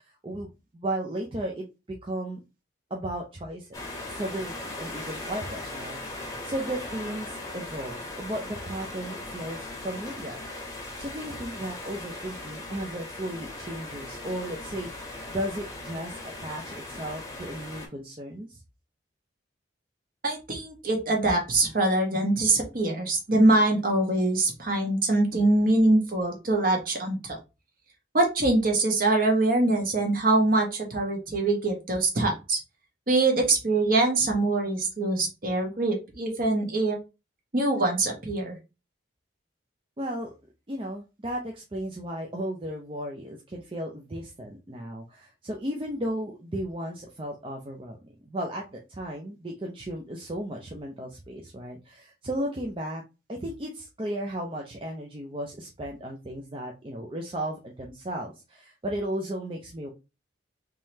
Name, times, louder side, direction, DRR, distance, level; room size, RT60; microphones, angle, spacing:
voice 1, 0.0-2.4 2.9-3.7 4.0-10.4 11.0-18.6 40.0-40.3 40.7-48.0 48.2-53.0 53.3-59.9, right 1 dB, 30° right, 0 dB, 0.5 m, -35 dB
sound 1, 3.7-17.9, left 2 dB, 15° left, 0.9 m, -39 dB
voice 2, 20.2-27.4 28.1-32.6 33.1-37.0 37.5-38.5, right 2 dB, 45° right, 2 dB, 1.1 m, -24 dB
3.7 x 3.1 x 2.7 m, 0.28 s
head